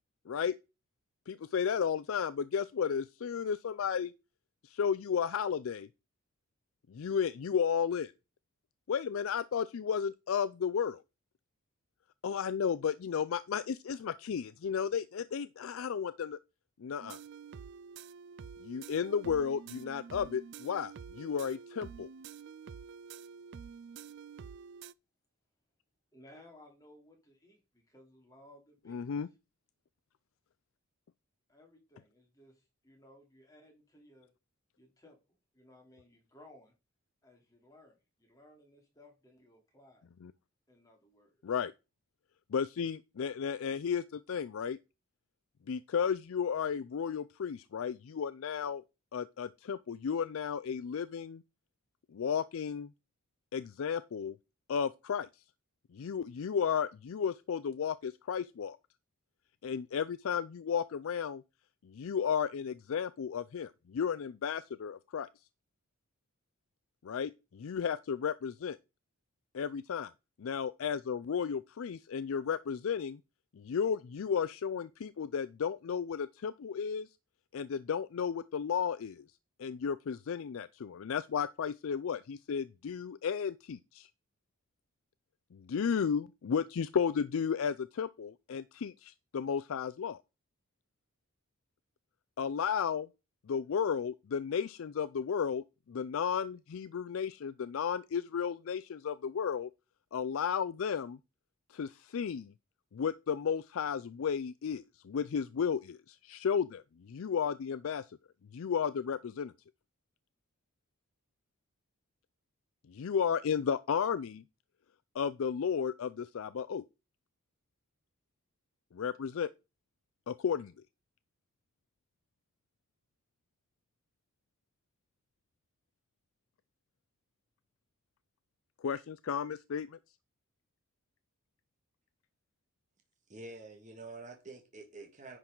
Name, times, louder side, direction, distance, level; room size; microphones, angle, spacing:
voice 1, 1.3-4.1 4.6-5.9 6.9-8.1 8.9-11.0 12.2-16.4 16.8-17.2 18.6-22.1 28.9-29.3 40.2-40.3 41.4-41.7 42.5-44.8 45.7-48.8 49.1-51.4 52.1-52.9 53.5-54.4 54.7-55.3 55.9-58.8 59.6-61.4 61.8-65.3 67.0-68.8 69.5-70.1 70.4-73.2 73.6-77.1 77.5-79.2 79.6-84.1 85.5-90.2 92.4-93.1 93.5-99.7 100.1-101.2 101.7-102.5 102.9-108.0 108.5-109.5 112.9-114.4 115.2-116.8 118.9-119.5 120.3-120.7 128.8-130.0, left 7 dB, 70° left, 0.4 m, -33 dB
sound 1, 17.0-24.9, right 6 dB, 50° right, 0.3 m, -48 dB
voice 2, 26.1-29.0 31.5-34.3 34.8-36.7 37.2-40.0 40.7-41.4, left 1 dB, 15° left, 3.2 m, -59 dB
voice 3, 133.3-135.4, right 2 dB, 35° right, 1.8 m, -47 dB
10.0 x 6.0 x 3.8 m
head